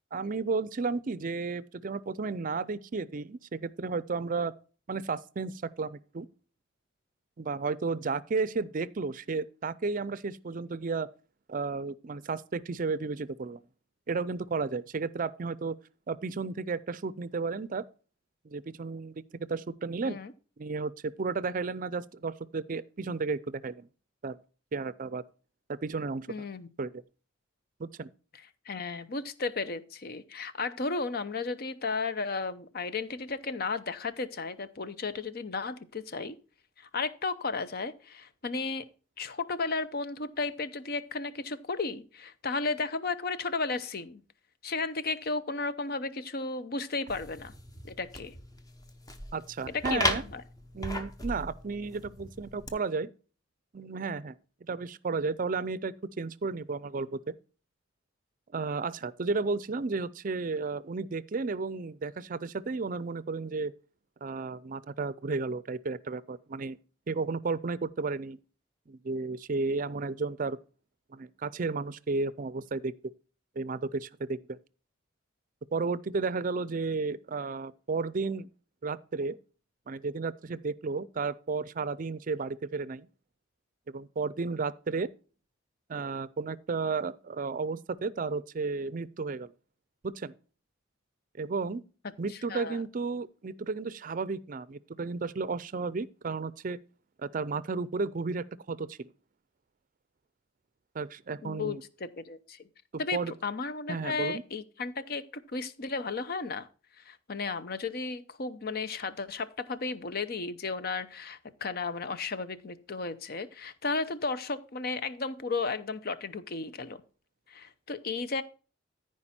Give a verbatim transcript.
আমি বলছিলাম কি যে যদি আমরা প্রথমে না দেখিয়ে দিই সেক্ষেত্রে হয়তো আমরা মানে সাসপেন্স রাখলাম একটু, বা হয়তো যাকে সে দেখলো সে তাকেই আমরা শেষ পর্যন্ত গিয়া আহ, মানে সাসপেক্ট হিসেবে বিবেচিত করলাম। এটাও কিন্তু করা যায়। সেক্ষেত্রে আপনি হয়তো আহ, পিছন থেকে একটা শুট নিতে পারেন তার, যে পিছন দিক থেকে তার শুটটা নিলেন, হুম। নিয়ে হচ্ছে পুরোটা দেখাইলেন না, জাস্ট দর্শকদেরকে পিছন থেকে একটু দেখাইলেন তার চেহারাটা বা তার পিছনের অংশটা হুম। শরীরে। বুঝছেন? হ্যাঁ, বুঝতে পেরেছি। আর ধরুন আমরা যদি তার আইডেন্টিটিটাকে না দেখাতে চাই, তার পরিচয়টা যদি না দিতে চাই, আরেকটাও করা যায়। মানে ছোটবেলার বন্ধু টাইপের যদি একখানা কিছু করি, তাহলে দেখাবো একেবারে ছোটবেলার সিন। সেখান থেকে কেউ কোনো রকম ভাবে কিছু বুঝতেই পারবে না এটা কে। আচ্ছা, এটা কি হ্যাঁ। মনে হয়? উম, না, আপনি যেটা বলছেন এটাও করা যায়। উম, হ্যাঁ হ্যাঁ, এটা বেশ করা যায়। তাহলে আমি এটা একটু চেঞ্জ করে নিব আমার গল্পতে। আহ, আচ্ছা, তো যেটা বলছিলাম যে হচ্ছে আহ, উনি দেখলেন এবং দেখার সাথে সাথেই ওনার মনে করেন যে আহ, মাথাটা ঘুরে গেল টাইপের একটা ব্যাপার, মানে সে কখনো কল্পনাই করতে পারেনি যে সে এমন একজন তার মানে কাছের মানুষকে এরকম অবস্থায় দেখবে, এই মাদকের সাথে দেখবে। তো পরবর্তীতে দেখা গেল যে আহ, পরদিন রাত্রে, মানে যেদিন রাত্রে সে দেখলো তারপর সারাদিন সে বাড়িতে ফেরে নাই। এবং পরদিন রাত্রে আহ কোনো একটা আহ, অবস্থাতে তার হচ্ছে মৃত্যু হয়ে গেল। বুঝছেন? এবং আচ্ছা। মৃত্যুটা কিন্তু মৃত্যুটা কিন্তু স্বাভাবিক না, মৃত্যুটা কিন্তু আসলে অস্বাভাবিক। কারণ হচ্ছে আহ, তার মাথার উপরে গভীর একটা ক্ষত ছিল তার এখন। বুঝতে পেরেছি। তো তবে পর প্র- আমার মনে হ্যাঁ হ্যাঁ, হয় বলুন। এইখানটাকে একটু টুইস্ট দিলে ভালো হয় না? মানে আমরা যদি খুব মানে সাদা সাপটা ভাবেই বলে দিই যে ওনার একখানা মানে অস্বাভাবিক মৃত্যু হয়েছে, তাহলে তো দর্শক মানে একদম পুরো একদম প্লটে ঢুকেই গেল। তো এই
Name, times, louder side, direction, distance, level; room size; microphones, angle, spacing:
voice 1, 0.1-4.5 4.9-6.3 7.4-11.1 11.5-13.6 14.1-15.8 16.1-17.8 18.4-19.2 19.5-20.2 20.6-23.9 24.2-24.4 24.7-25.2 25.8-26.3 26.8-27.0 27.8-28.1 49.3-50.2 50.7-53.1 53.7-54.4 54.6-57.3 58.5-63.7 64.2-66.8 67.1-68.4 68.9-70.6 71.1-72.9 73.6-74.6 75.7-78.5 78.8-79.4 79.9-83.1 83.9-85.1 85.9-89.5 90.2-90.3 91.4-91.8 92.2-96.8 97.2-99.1 100.9-101.8 103.1-103.3 103.9-104.4, right 4 dB, 45° right, 0.5 m, -33 dB
voice 2, 26.3-26.7 28.7-36.4 36.8-38.8 39.2-44.2 44.6-47.5 47.8-48.3 49.7-50.4 92.5-92.8 101.4-102.6 103.0-105.2 105.5-106.7 107.1-117.0 117.5-118.4, left 4 dB, 50° left, 0.7 m, -34 dB
sound 1, 47.1-52.7, left 1 dB, 20° left, 0.9 m, -37 dB
14.0 x 4.8 x 4.3 m
head